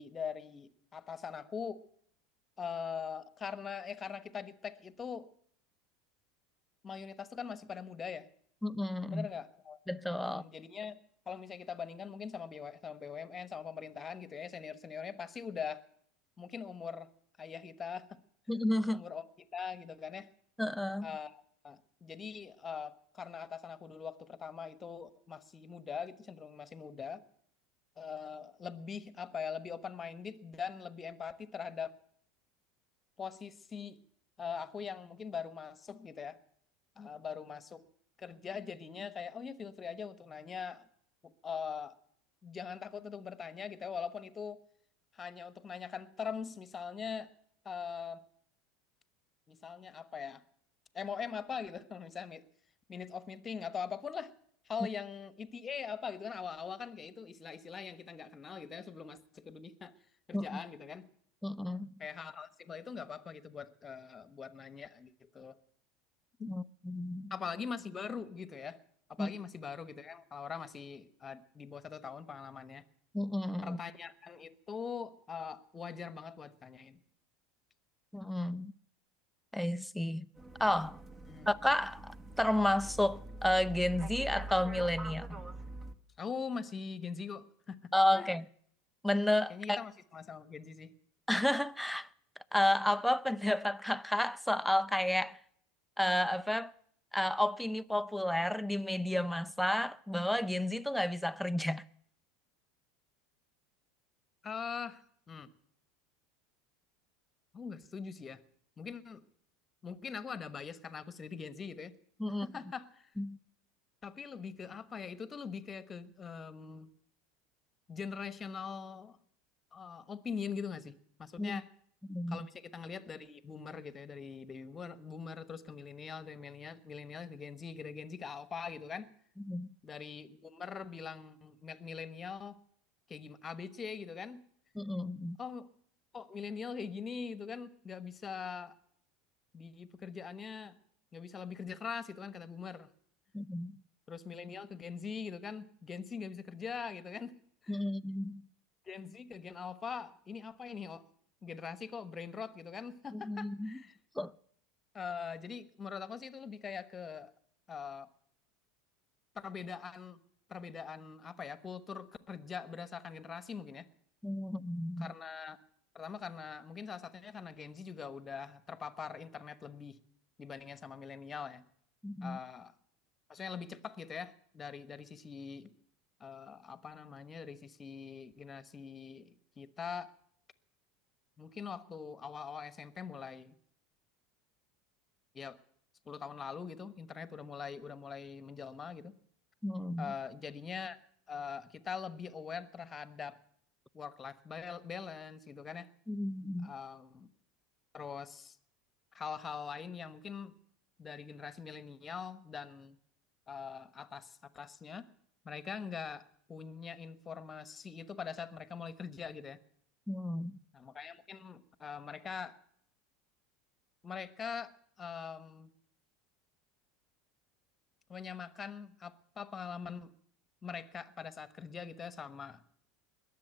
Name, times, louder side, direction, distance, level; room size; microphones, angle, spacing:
voice 1, 0.0-1.8 2.6-5.3 6.8-8.3 9.1-9.8 10.2-11.0 11.3-15.8 16.4-17.1 17.4-18.2 18.9-20.3 21.0-27.2 28.0-32.0 33.2-34.0 34.4-36.4 37.0-37.8 38.2-40.8 41.2-41.9 42.4-44.6 45.1-47.3 47.6-48.3 49.5-50.4 50.9-52.4 52.9-54.3 54.6-59.9 60.3-61.1 62.0-65.6 66.4-66.5 67.3-68.8 69.1-72.8 73.6-77.0 81.3-81.5 86.2-88.3 89.5-90.9 104.4-105.5 107.5-108.4 108.8-109.2 109.8-111.9 112.4-113.1 114.0-116.9 117.9-119.2 119.7-121.7 122.3-129.1 129.8-132.6 133.1-134.4 135.4-135.7 136.1-138.7 139.5-140.8 141.1-142.9 144.1-147.4 147.6-147.8 148.9-151.0 151.4-154.0 154.9-157.3 157.7-158.1 159.3-160.2 160.5-163.9 165.0-165.6 165.9-170.0 170.4-171.6 172.2-172.7 173.3-175.7 176.2-180.1 181.4-183.5 185.3-185.6 186.1-189.2 190.0-191.0 191.3-193.4 193.9-195.9 196.6-197.3 197.9-198.6 199.1-200.5 201.0-203.0 203.5-205.1 205.4-206.2 206.5-209.6 210.7-212.6 214.0-215.7 218.1-220.1 220.6-222.6, left 6 dB, 25° left, 1.2 m, -43 dB
voice 2, 8.6-9.3 9.9-10.4 18.5-19.0 20.6-21.1 60.3-60.6 61.4-62.0 66.5-67.3 69.2-69.3 73.1-73.8 78.1-78.7 79.5-80.3 80.6-81.0 81.5-85.4 87.9-88.4 89.0-89.8 91.3-92.1 92.5-95.4 96.0-96.7 97.1-101.8 112.2-112.5 113.2-113.4 121.4-121.6 122.1-122.5 129.5-129.7 134.8-135.4 143.3-143.8 147.7-148.5 153.1-153.8 154.2-154.3 164.2-165.1 172.0-172.4 189.6-190.1 196.1-196.7 210.1-210.6, left 1 dB, ahead, 0.6 m, -32 dB
sound 1, 80.4-85.9, right 2 dB, 25° right, 1.4 m, -44 dB
21.0 x 7.5 x 8.9 m
hypercardioid pair, 100°, 0 cm